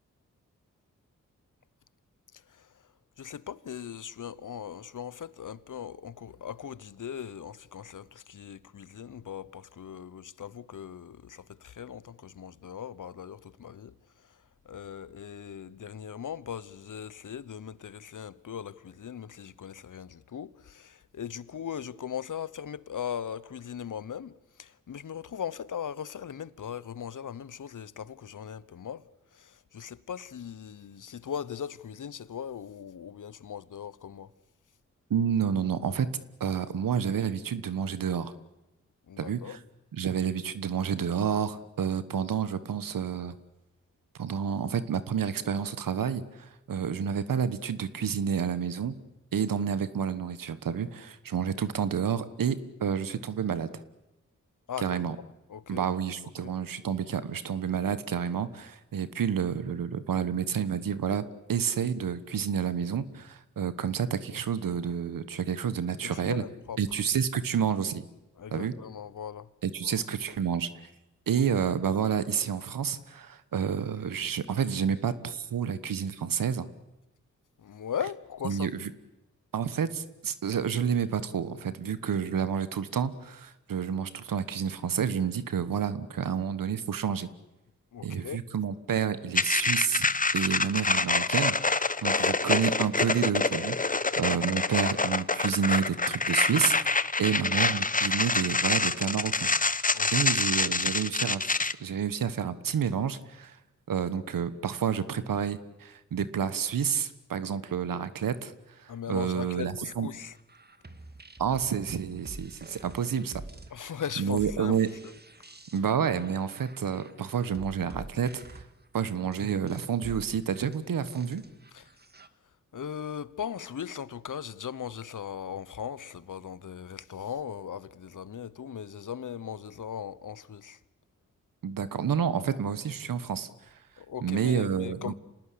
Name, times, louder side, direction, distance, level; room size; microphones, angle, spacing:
voice 1, 3.2-13.9 14.6-29.0 29.3-34.3 39.1-39.6 51.4-51.5 54.7-55.1 55.5-55.9 56.4-56.6 66.0-66.8 68.4-69.5 69.8-70.0 71.3-71.4 77.6-78.7 87.9-88.4 99.9-100.3 108.9-110.4 113.7-114.8 121.7-121.9 122.7-130.8 134.0-135.1, left 8 dB, 65° left, 1.0 m, -39 dB
voice 2, 35.1-36.1 36.4-38.3 39.2-39.6 39.9-43.4 44.2-48.9 49.3-53.7 54.8-55.2 55.7-66.4 66.8-68.0 68.5-68.7 69.6-70.7 71.3-76.7 78.4-78.9 79.5-87.3 88.0-90.1 90.3-99.5 100.1-103.6 103.9-108.5 108.8-110.1 111.4-113.4 114.2-114.9 115.7-118.6 118.9-121.4 131.6-133.5 134.2-135.1, right 7 dB, 80° right, 1.3 m, -29 dB
sound 1, 89.3-101.7, left 3 dB, 25° left, 1.0 m, -26 dB
sound 2, 110.3-122.3, right 2 dB, 30° right, 1.9 m, -47 dB
27.0 x 19.0 x 8.6 m
cardioid pair, 40°, 33 cm